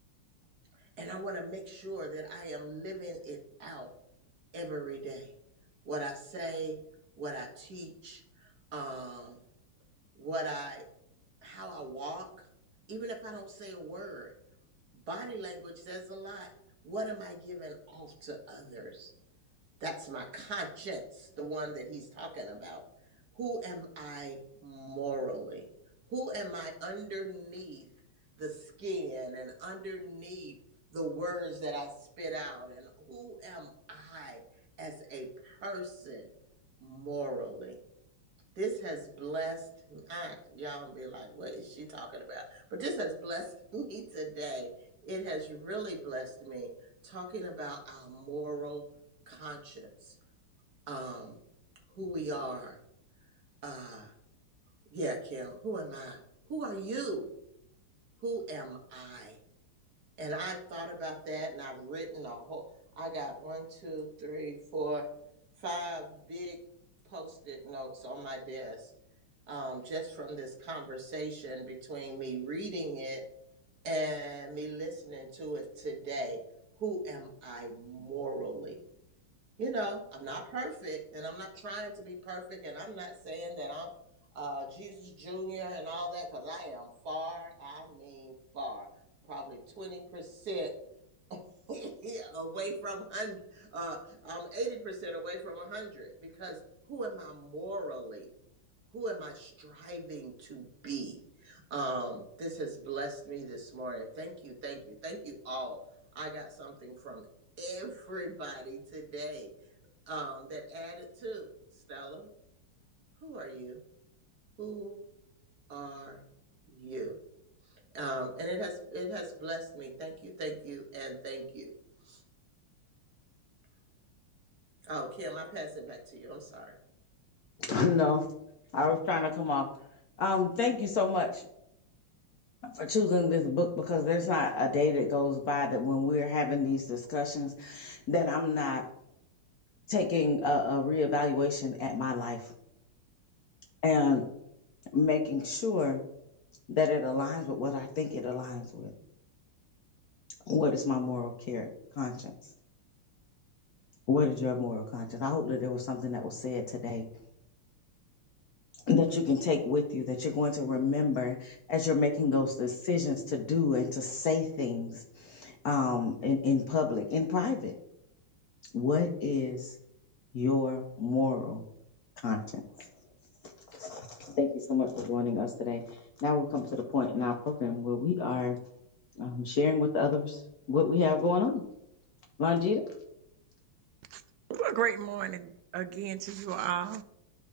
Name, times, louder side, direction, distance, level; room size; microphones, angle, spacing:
voice 1, 0.8-3.9 4.5-5.3 5.9-6.8 7.2-9.4 10.2-10.8 11.4-12.3 12.9-14.3 15.1-16.5 16.8-19.1 19.8-22.8 23.3-25.7 26.1-27.9 28.4-30.6 30.9-31.9 32.2-34.4 34.8-36.3 36.8-37.8 38.6-43.5 43.7-44.7 45.0-46.7 47.0-48.8 49.3-50.1 50.9-51.4 51.9-52.8 53.6-54.1 54.9-56.2 56.5-57.3 58.2-59.4 60.2-62.6 63.0-65.0 65.6-66.6 67.1-68.9 69.5-73.2 73.8-76.4 76.8-78.8 79.6-83.9 84.4-88.9 89.3-90.7 91.3-91.4 91.7-96.6 96.9-98.3 98.9-105.8 106.2-107.2 107.6-109.5 110.1-111.5 111.9-112.3 113.2-113.8 114.6-115.0 115.7-116.2 116.7-117.2 117.7-121.7 122.0-122.2 124.8-126.7, right 2 dB, 45° right, 2.0 m, -39 dB
voice 2, 127.6-128.3 128.7-129.7 130.2-131.4 132.6-138.8 139.9-142.5 143.8-144.2 144.9-146.0 146.7-148.9 150.5-151.7 152.0-152.3 154.1-157.1 158.9-167.7 168.7-169.7 170.3-171.6 172.2-172.6 173.7-178.6 179.2-180.4 180.7-181.6 182.4-182.8, left 4 dB, 70° left, 0.8 m, -29 dB
voice 3, 184.5-187.0, right 11 dB, 75° right, 1.2 m, -33 dB
11.5 x 4.6 x 3.4 m
omnidirectional pair, 2.4 m